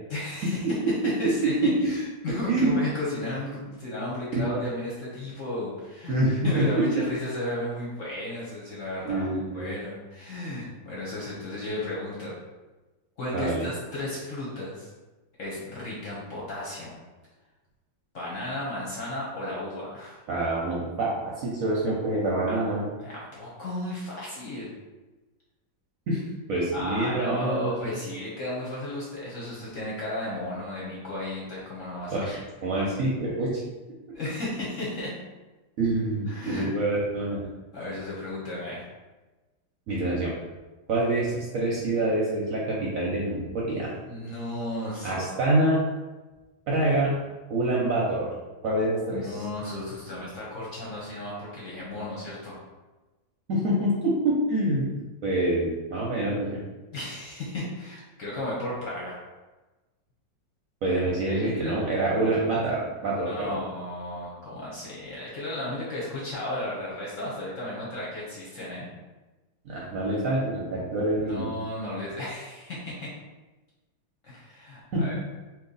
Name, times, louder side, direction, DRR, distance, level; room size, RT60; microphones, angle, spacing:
voice 1, 0.1-0.6 1.0-1.5 1.8-6.1 6.4-12.3 13.2-14.9 15.4-17.0 18.1-20.2 22.5-22.6 23.0-24.7 26.7-32.3 34.1-35.2 36.3-36.7 37.7-38.8 44.1-45.3 49.1-52.5 56.9-59.2 61.3-61.8 63.1-68.9 71.2-73.1 74.2-75.1, left 1 dB, 55° left, -6 dB, 1.0 m, -34 dB
voice 2, 2.5-2.8 4.4-4.5 6.1-7.1 9.0-9.7 13.3-13.7 20.3-22.8 26.1-26.2 26.5-27.7 32.1-33.6 35.8-37.4 39.9-40.3 40.9-43.9 45.0-45.8 46.7-47.1 47.5-48.3 48.6-49.4 53.5-54.9 55.2-56.6 60.8-63.6 69.6-71.5 74.9-75.1, right 2 dB, 65° right, -5 dB, 0.9 m, -26 dB
2.9 x 2.8 x 3.9 m, 1.2 s
omnidirectional pair, 2.0 m